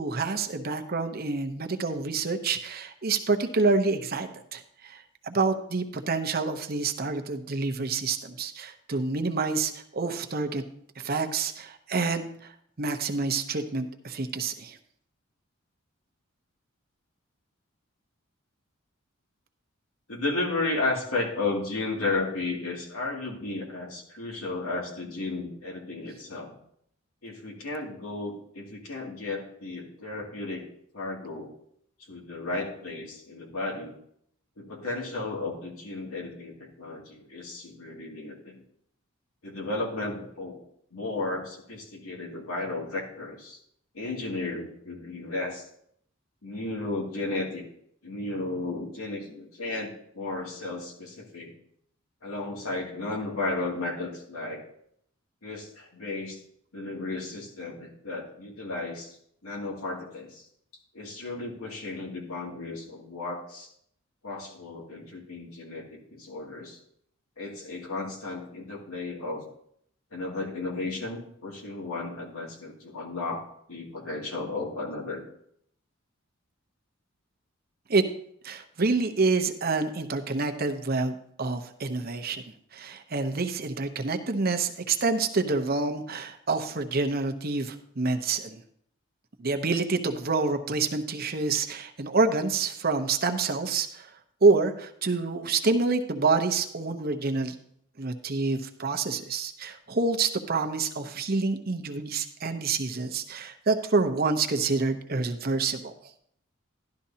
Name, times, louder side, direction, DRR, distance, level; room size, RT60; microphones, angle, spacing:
voice 1, 0.0-10.6 11.0-12.5 12.8-14.8 77.9-78.0 78.4-82.4 82.7-88.6 89.4-94.1 94.4-97.5 98.0-105.9, right 3 dB, 45° right, 6 dB, 0.8 m, -27 dB
voice 2, 20.1-26.5 27.2-30.6 30.9-31.5 32.1-33.9 34.6-38.5 39.4-40.6 40.9-43.6 43.9-45.7 46.4-47.6 48.0-51.5 52.2-54.6 55.4-56.4 56.7-59.2 59.4-60.4 60.9-63.7 64.2-66.8 67.4-69.4 70.1-73.4 73.7-75.2, left 2 dB, 90° left, -1 dB, 2.5 m, -34 dB
12.0 x 11.5 x 2.8 m, 0.68 s
head